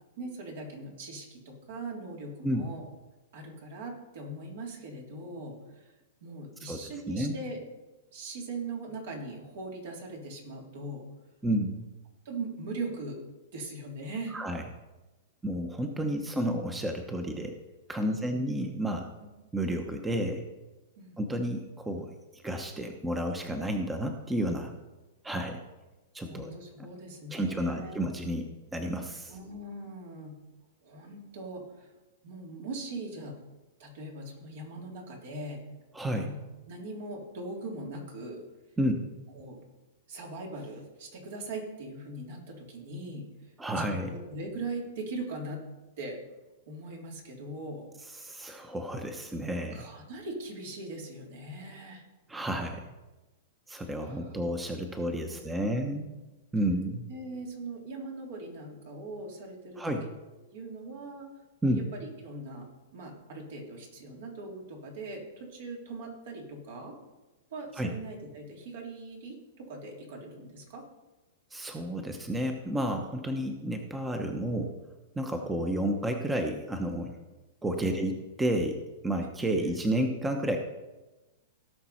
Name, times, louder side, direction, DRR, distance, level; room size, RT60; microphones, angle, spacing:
voice 1, 0.1-2.8 3.3-5.9 6.2-7.6 8.1-11.0 12.2-13.2 13.5-14.4 15.9-16.4 18.0-18.4 21.0-21.2 26.2-28.0 29.3-30.3 30.8-31.9 32.2-33.4 33.8-35.6 36.1-36.4 36.7-38.4 39.3-39.6 40.1-45.6 46.0-46.2 46.7-47.9 49.7-52.0 53.9-54.3 55.2-56.0 57.1-59.8 60.5-61.3 61.6-62.7 62.9-66.9 67.5-70.8 75.3-75.4 77.8-78.0 79.6-79.7, right 2 dB, 65° right, 0 dB, 3.4 m, -40 dB
voice 2, 11.4-11.8 14.3-14.6 15.4-17.5 17.9-19.1 19.5-20.4 21.2-24.7 25.2-25.6 26.1-26.5 27.3-29.3 35.9-36.3 38.8-39.1 43.6-44.1 48.1-49.9 52.3-52.8 53.7-56.1 56.5-57.0 59.8-60.1 61.6-61.8 67.8-67.9 71.5-74.7 75.2-77.2 77.6-78.8 79.0-80.6, right 1 dB, 10° right, 4 dB, 0.9 m, -31 dB
17.0 x 6.1 x 4.4 m, 1.1 s
hypercardioid pair, 140°, 0 cm